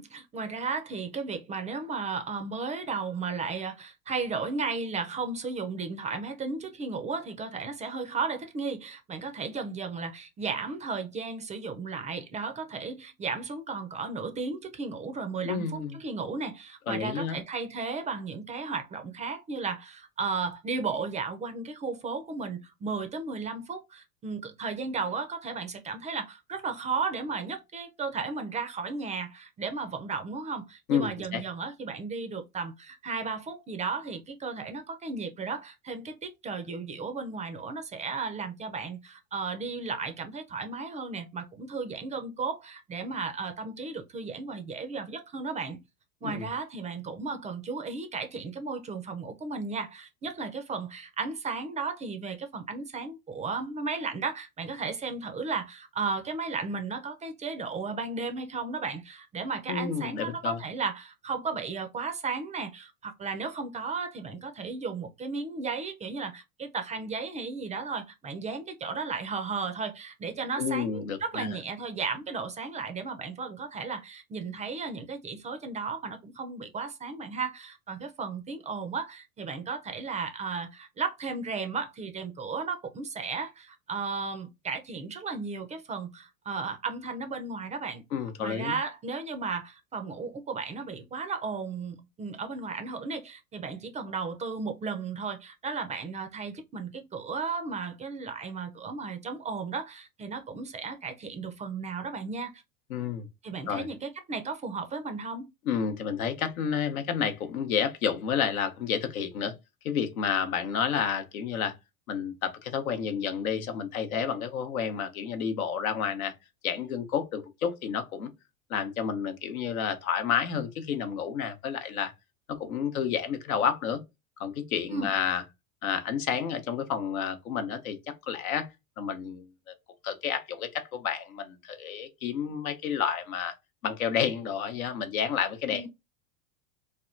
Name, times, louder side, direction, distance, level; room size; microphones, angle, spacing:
voice 1, 0.0-45.8 46.2-88.0 88.4-102.6 103.4-105.5 124.9-125.1 135.7-135.9, right 4 dB, 20° right, 0.4 m, -34 dB
voice 2, 15.4-16.0 16.9-17.4 30.9-31.4 46.2-46.5 59.7-60.6 70.6-71.6 88.1-88.7 102.9-103.3 103.7-103.9 105.7-109.5 109.8-111.7 112.1-116.3 116.6-118.3 118.7-122.1 122.6-124.0 124.4-125.4 125.8-128.7 129.0-129.5 130.0-133.6 133.8-135.9, left 7 dB, 90° left, 0.8 m, -30 dB
3.4 x 2.2 x 2.5 m
hypercardioid pair, 105°, 41 cm